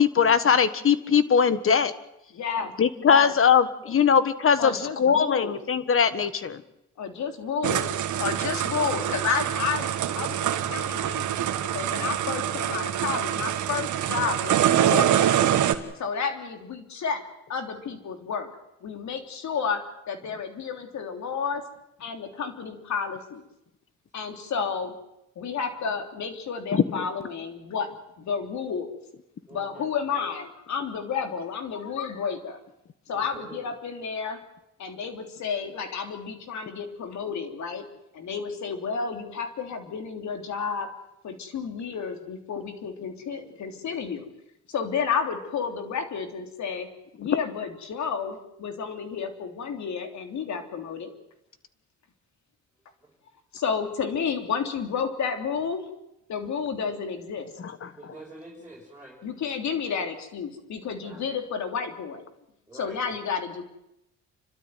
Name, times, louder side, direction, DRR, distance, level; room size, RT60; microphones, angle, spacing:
voice 1, 0.0-1.9 2.8-6.6 26.7-27.1 57.8-58.1, left 7 dB, 45° left, 13 dB, 1.6 m, -21 dB
voice 2, 2.3-2.7 3.0-3.3 4.6-5.6 7.0-9.9 10.1-11.3 11.7-15.4 15.9-17.2 17.5-18.5 18.8-19.8 20.1-21.6 22.0-23.4 24.1-24.9 25.3-29.0 29.5-32.6 33.1-34.4 34.8-37.9 38.1-40.9 41.2-44.3 44.7-46.9 47.2-51.1 53.5-55.8 56.3-57.5 59.2-62.2 62.7-63.6, left 6 dB, 65° left, 5 dB, 3.4 m, -31 dB
sound 1, 7.6-15.7, right 10 dB, 75° right, 1.6 m, -25 dB
voice 3, 29.5-29.8 33.1-33.2 58.0-59.2 61.0-61.2 62.7-63.0, right 1 dB, 10° right, -5 dB, 6.2 m, -45 dB
29.0 x 12.5 x 9.2 m, 0.86 s
cardioid pair, 90°, 30 cm